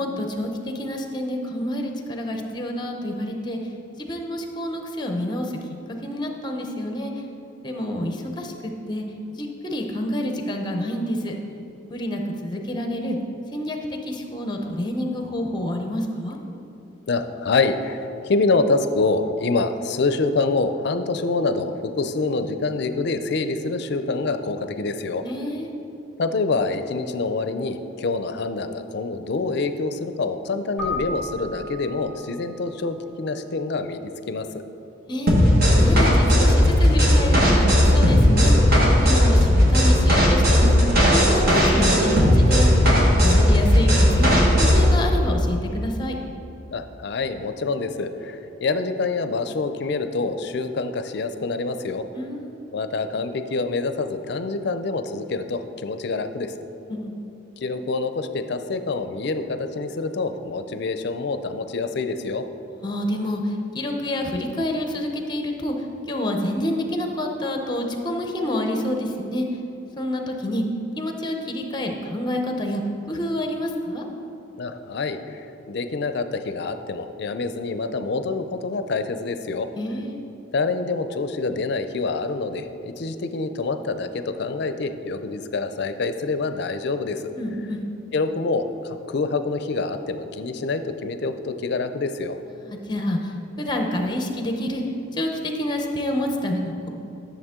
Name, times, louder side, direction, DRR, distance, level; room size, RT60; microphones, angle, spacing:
voice 1, 0.0-3.6 4.0-5.5 6.0-7.1 7.6-9.0 9.3-11.3 11.9-13.2 13.5-13.8 14.0-16.4 25.2-25.8 35.1-38.5 39.0-40.8 41.1-42.7 43.2-46.2 52.1-52.6 56.9-57.2 62.7-63.4 63.7-65.7 66.1-69.5 70.0-70.6 71.0-72.8 73.1-74.0 79.7-80.2 87.4-87.9 92.6-93.3 93.6-94.8 95.1-96.9, left 1 dB, 25° left, 3 dB, 0.8 m, -28 dB
voice 2, 17.1-25.2 26.2-34.5 46.7-52.0 52.7-56.5 57.6-62.4 74.6-79.7 80.5-87.2 88.1-92.4, left 3 dB, 60° left, 9 dB, 0.5 m, -26 dB
Keyboard (musical), 30.8-32.6, left 2 dB, ahead, 1.8 m, -33 dB
sound 1, 35.3-45.0, equal, 50° right, 1.5 m, -16 dB
11.0 x 6.8 x 3.7 m, 2.9 s
head